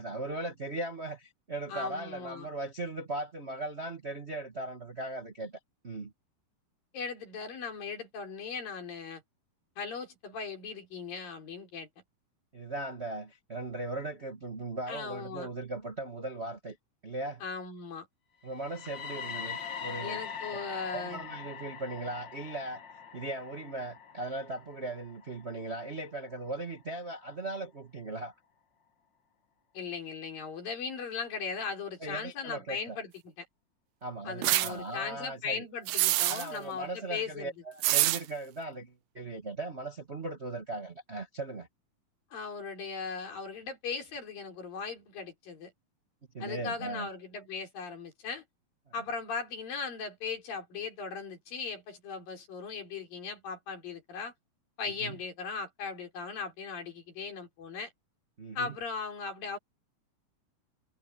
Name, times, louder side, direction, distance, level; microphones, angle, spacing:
voice 1, 0.0-6.1 12.5-16.8 17.0-17.4 18.4-20.2 20.9-22.8 23.1-28.3 32.0-33.0 34.0-35.6 36.3-41.7 46.3-47.1 48.9-49.0 54.8-55.1 58.4-58.7, right 2 dB, 60° right, 0.6 m, -38 dB
voice 2, 1.7-2.5 6.9-9.2 9.8-11.9 14.9-15.5 17.4-18.1 20.0-21.2 29.7-33.5 34.2-37.5 42.3-45.7 46.4-48.4 48.9-54.3 54.8-57.9 58.6-59.6, left 5 dB, 75° left, 6.2 m, -38 dB
sound 1, 18.5-26.4, left 6 dB, 45° left, 1.7 m, -42 dB
sound 2, 34.4-34.7 35.9-36.5 37.8-38.2, right 16 dB, 80° right, 2.3 m, -25 dB
omnidirectional pair, 4.1 m